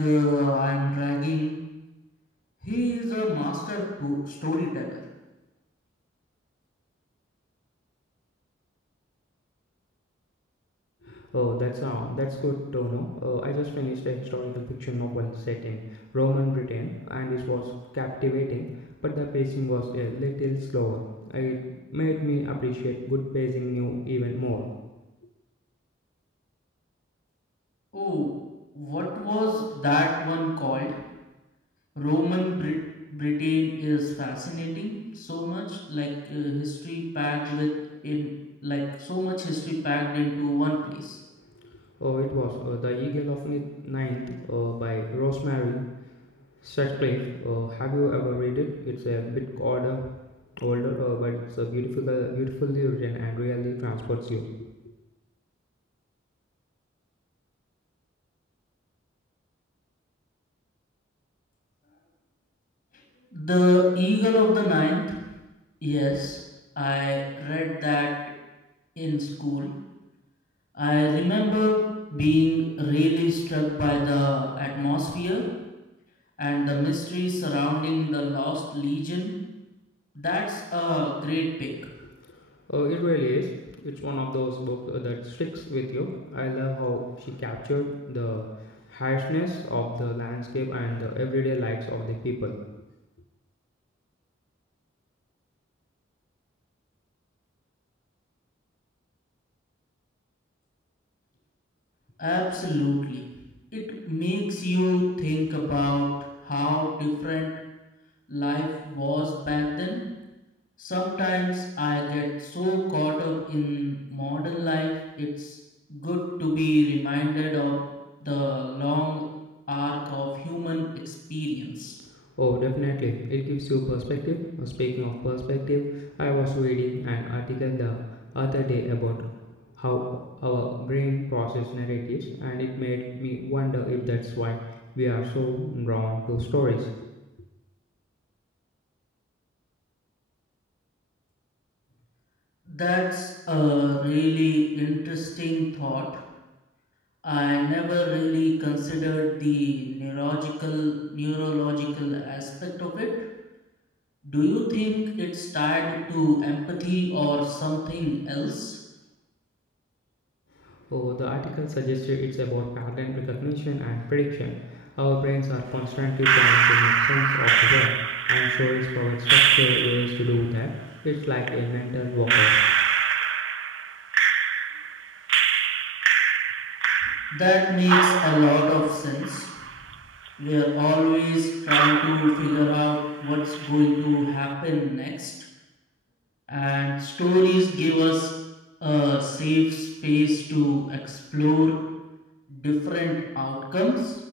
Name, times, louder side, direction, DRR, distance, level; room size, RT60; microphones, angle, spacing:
voice 1, 0.0-1.5 2.6-5.0 27.9-28.3 28.7-30.9 32.0-32.8 33.1-37.7 38.0-38.3 38.6-41.2 63.3-65.2 65.8-66.4 66.8-68.1 69.0-69.7 70.8-71.8 72.1-75.4 76.4-79.3 80.2-81.7 102.2-103.2 103.7-106.1 106.4-107.5 108.3-110.0 110.8-115.6 115.9-117.8 118.2-119.2 119.7-121.9 142.7-146.2 147.2-153.1 154.2-158.8 177.3-179.5 180.4-185.3 186.5-188.3 188.8-191.8 192.5-194.1, left 1 dB, 45° left, 2 dB, 7.8 m, -25 dB
voice 2, 11.0-21.0 21.3-21.6 21.9-24.7 41.7-45.8 46.6-50.0 50.6-54.5 82.7-83.5 83.8-92.6 122.4-128.0 128.3-129.2 129.8-134.6 134.9-136.9 160.6-172.6, left 1 dB, 80° left, 4 dB, 3.2 m, -28 dB
sound 1, 166.2-170.4 171.4-171.5 172.3-175.0 175.3-177.6 177.9-179.9 180.3-180.4 181.0-181.1 181.7-183.0 183.3-183.8, right 8 dB, 85° right, 0.9 m, -22 dB
29.0 x 20.5 x 9.0 m, 1.0 s
head